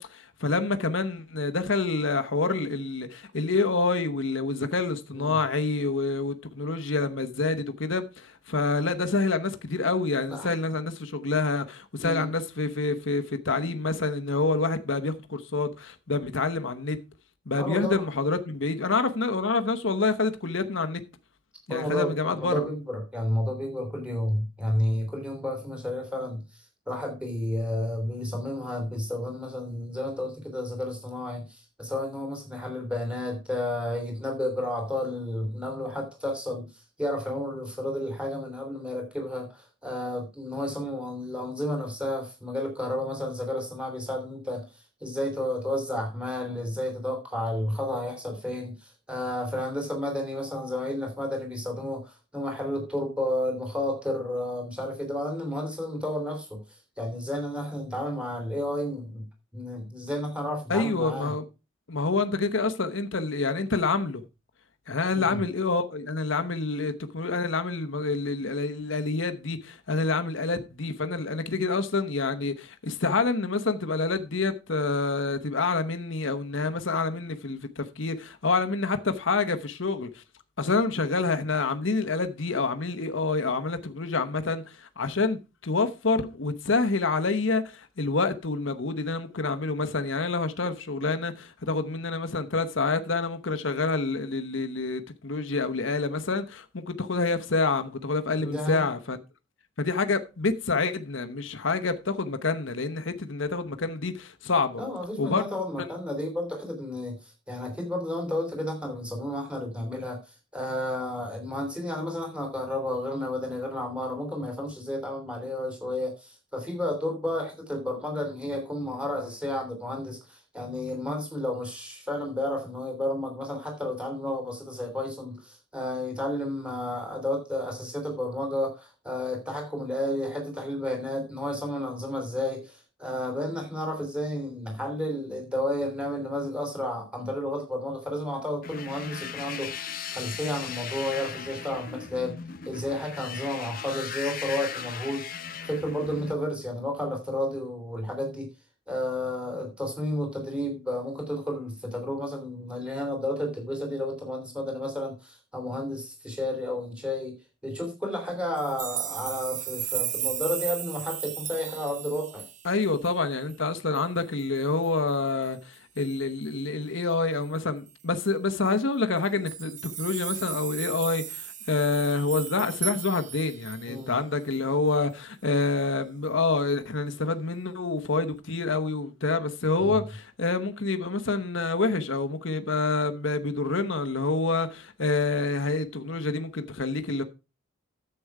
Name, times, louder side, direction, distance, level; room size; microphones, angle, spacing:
voice 1, 0.0-17.0 17.5-21.0 21.7-22.7 60.7-61.5 61.9-64.2 64.9-80.2 80.6-99.2 99.8-104.8 105.2-105.4 105.8-105.9 162.6-187.2, left 3 dB, 70° left, 0.9 m, -27 dB
voice 2, 17.6-18.0 21.7-26.4 26.9-36.7 37.0-44.7 45.0-59.3 59.5-61.3 65.1-65.4 98.4-98.9 104.8-142.4 142.6-145.3 145.6-148.5 148.9-157.4 157.6-162.5 173.9-174.1 179.8-180.0, left 1 dB, 5° right, 3.2 m, -31 dB
sound 1, 138.6-146.3, left 8 dB, 45° left, 0.7 m, -37 dB
sound 2, 158.6-163.1 163.5-163.6 163.9-164.0 164.4-164.9 166.0-166.2 167.9-168.0 168.2-168.3 169.2-174.0 174.5-174.6, right 10 dB, 35° right, 1.0 m, -35 dB
10.0 x 7.8 x 4.7 m
head